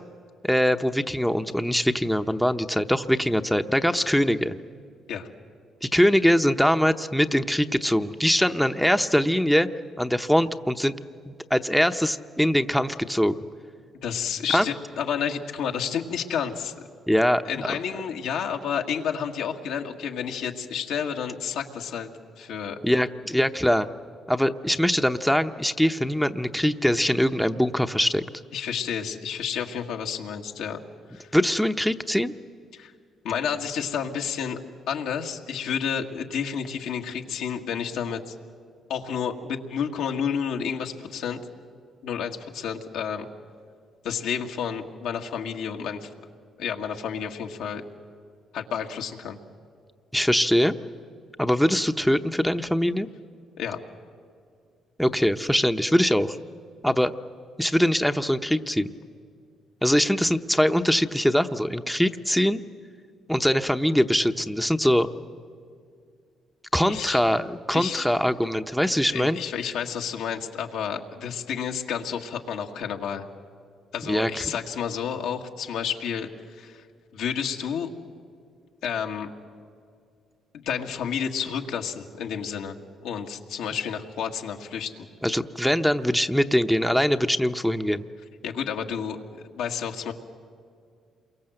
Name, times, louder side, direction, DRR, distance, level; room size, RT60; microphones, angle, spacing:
voice 1, 0.4-4.6 5.8-9.7 10.0-11.0 11.3-13.3 14.5-14.6 17.1-17.7 22.8-23.9 24.3-28.2 31.3-32.3 50.1-50.7 51.4-53.1 55.0-56.4 56.8-57.1 57.6-58.9 59.8-62.6 63.3-65.1 66.7-69.4 74.0-74.4 85.2-88.0, equal, ahead, 7 dB, 0.9 m, -22 dB
voice 2, 14.0-16.9 17.5-22.1 22.4-22.8 28.5-30.8 31.1-31.3 32.7-32.9 33.2-34.6 34.9-38.4 38.9-41.4 42.0-43.3 44.0-46.1 46.6-47.8 48.5-49.4 53.6-53.8 66.9-67.2 67.7-68.1 69.1-73.3 73.9-76.9 77.1-77.9 78.8-79.3 80.5-82.8 83.0-85.1 88.4-90.1, left 7 dB, 85° left, 2 dB, 1.8 m, -30 dB
28.0 x 23.0 x 7.9 m, 2.2 s
cardioid pair, 75°, 0 cm